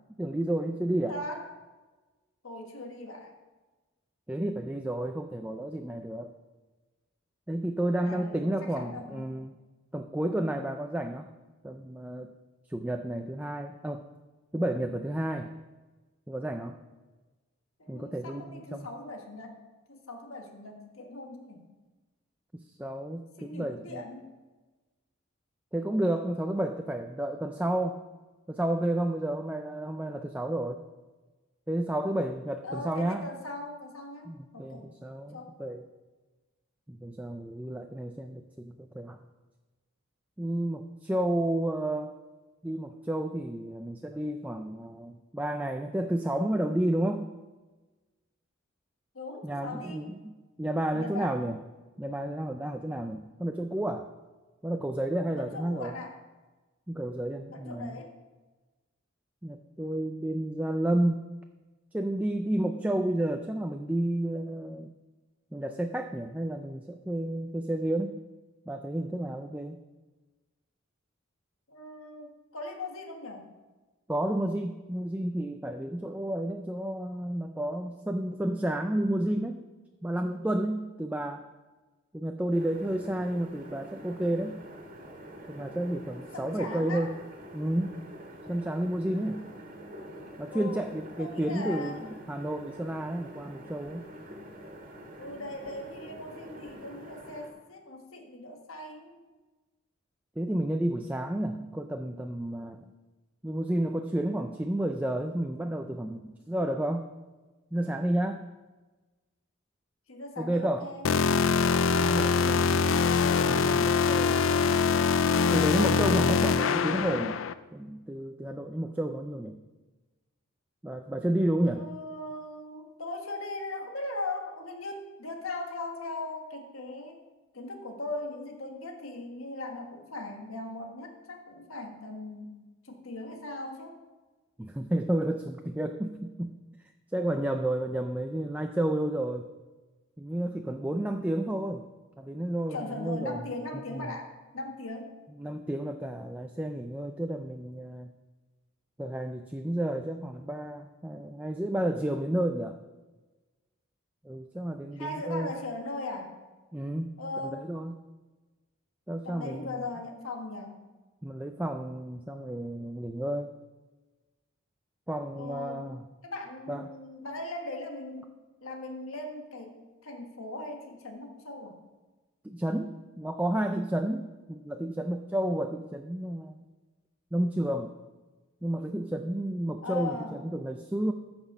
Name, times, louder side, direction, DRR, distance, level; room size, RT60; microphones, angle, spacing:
voice 1, 0.2-1.1 4.3-6.3 7.5-9.6 9.9-11.3 11.6-12.3 12.7-14.0 14.5-15.5 16.3-16.8 17.9-18.9 22.8-24.0 25.7-28.0 28.5-30.8 31.7-33.2 34.3-35.8 36.9-39.2 40.4-42.1 42.6-47.3 49.4-51.6 52.0-54.1 54.6-55.9 56.9-58.0 59.4-61.3 61.9-64.9 65.5-68.2 68.7-69.8 74.1-79.6 80.0-81.4 82.1-84.6 85.5-87.1 87.5-87.9 88.5-89.5 90.4-94.0 100.4-102.9 103.4-107.1 107.7-108.5 110.4-110.9 111.9-114.5 115.5-117.4 117.7-119.6 120.8-121.9 134.6-136.5 137.1-139.5 140.2-141.8 142.2-143.5 143.9-144.1 145.4-148.1 149.0-152.8 154.2-155.5 156.7-157.1 157.4-157.9 159.1-159.8 161.2-163.5 165.1-166.0 166.7-166.9 172.4-176.6 177.3-177.9 178.6-181.1, right 1 dB, 10° right, 5 dB, 0.4 m, -31 dB
voice 2, 1.1-1.5 2.4-3.3 8.0-9.4 17.8-19.6 19.9-21.7 23.4-24.3 32.6-34.9 35.3-35.6 49.1-50.0 50.9-51.4 55.3-56.2 57.5-58.1 71.7-73.5 86.3-87.1 90.5-90.9 91.2-92.1 95.2-99.2 110.1-111.1 111.9-112.6 121.7-127.2 127.5-134.0 142.7-145.1 155.0-156.4 157.2-157.7 159.2-160.8 165.4-165.9 166.2-168.3 168.6-171.8 179.8-180.4, left 2 dB, 90° left, 3 dB, 1.4 m, -39 dB
sound 1, 82.5-97.5, equal, 40° right, 1.8 m, -46 dB
sound 2, 111.0-117.5, left 5 dB, 65° left, 0.4 m, -24 dB
14.0 x 6.2 x 5.2 m, 1.2 s
head